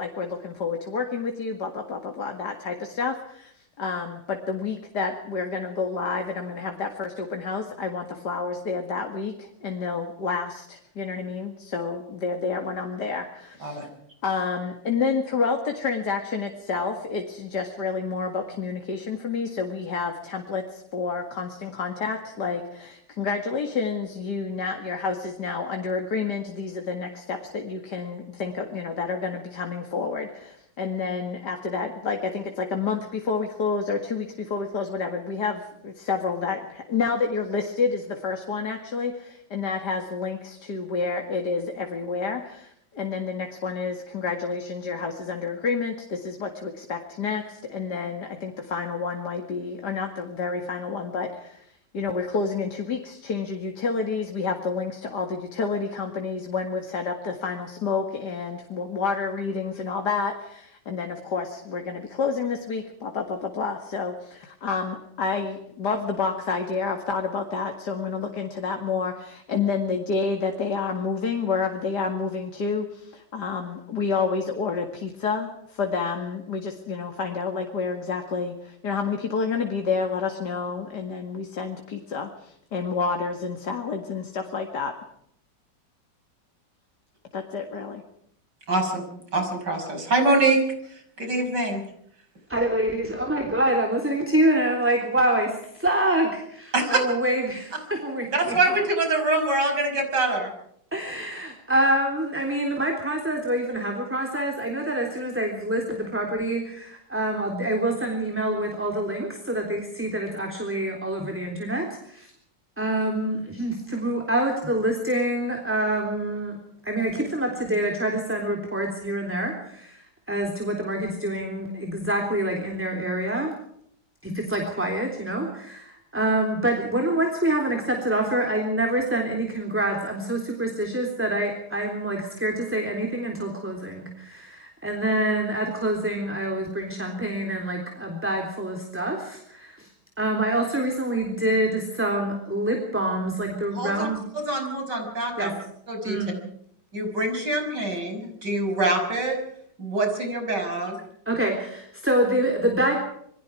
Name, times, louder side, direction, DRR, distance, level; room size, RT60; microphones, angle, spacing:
voice 1, 0.0-13.9 14.2-51.6 51.9-85.0 87.3-88.0, left 5 dB, 65° left, 4 dB, 2.6 m, -29 dB
voice 2, 88.7-89.0 89.3-90.6 90.9-91.8 96.7-97.0 98.3-100.5 143.7-144.1 144.3-145.5 145.9-146.2 146.9-149.4 149.8-151.0, right 2 dB, 65° right, 4 dB, 6.3 m, -24 dB
voice 3, 92.5-98.8 100.9-112.3 112.8-116.6 116.8-120.0 120.3-123.5 124.2-139.9 140.2-144.2 145.4-145.5 146.0-146.3 151.3-153.0, right 1 dB, 5° right, 2 dB, 3.5 m, -26 dB
27.5 x 22.0 x 4.8 m, 0.69 s
omnidirectional pair, 2.0 m